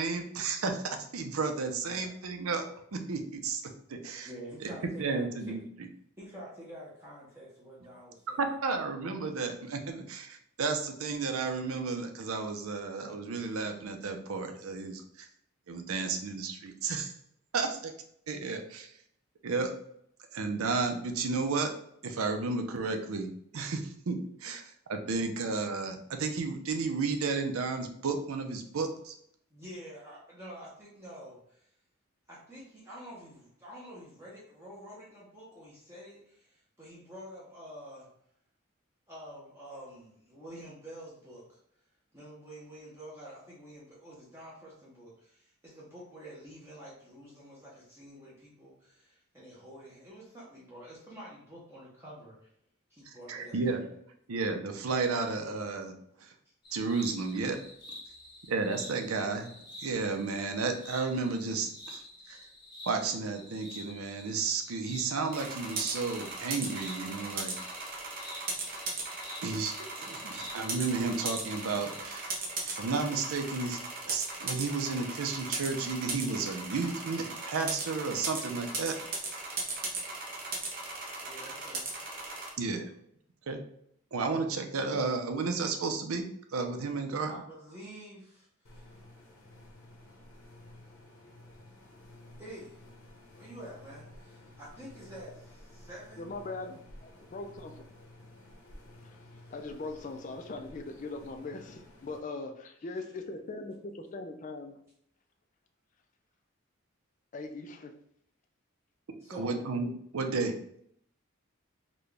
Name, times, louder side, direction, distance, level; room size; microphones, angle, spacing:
voice 1, 0.0-2.6 2.9-3.6 3.9-4.3 4.6-4.7 5.0-5.6 8.4-15.3 15.7-17.1 17.5-17.9 18.3-18.9 19.4-19.7 20.3-21.7 22.0-29.1 53.3-53.9 54.3-55.9 56.2-56.3 56.7-57.6 58.5-59.5 59.8-62.0 62.3-62.4 62.9-67.6 69.4-69.7 70.0-72.3 72.6-73.8 74.1-79.0 82.6-82.9 83.5-83.6 84.1-87.3 109.4-109.9 110.1-110.6, right 4 dB, 85° right, 0.5 m, -32 dB
voice 2, 4.2-5.6 6.2-8.4 29.5-31.7 32.3-38.1 39.1-41.6 42.1-52.4 52.9-53.9 81.2-81.9 87.3-88.9 92.4-92.8 93.3-96.3 99.4-99.5 99.9-100.0 102.2-102.4 102.8-103.1 109.2-109.6, equal, 10° right, 0.7 m, -48 dB
sound 1, 56.6-72.0, left 1 dB, 20° left, 0.8 m, -49 dB
sound 2, 65.3-82.5, right 3 dB, 40° right, 0.8 m, -38 dB
sound 3, 88.6-102.2, left 1 dB, 85° left, 0.9 m, -53 dB
voice 3, 96.2-97.8 99.0-99.2 99.5-104.8 107.3-107.9, left 3 dB, 35° left, 0.4 m, -40 dB
4.0 x 2.2 x 3.3 m
head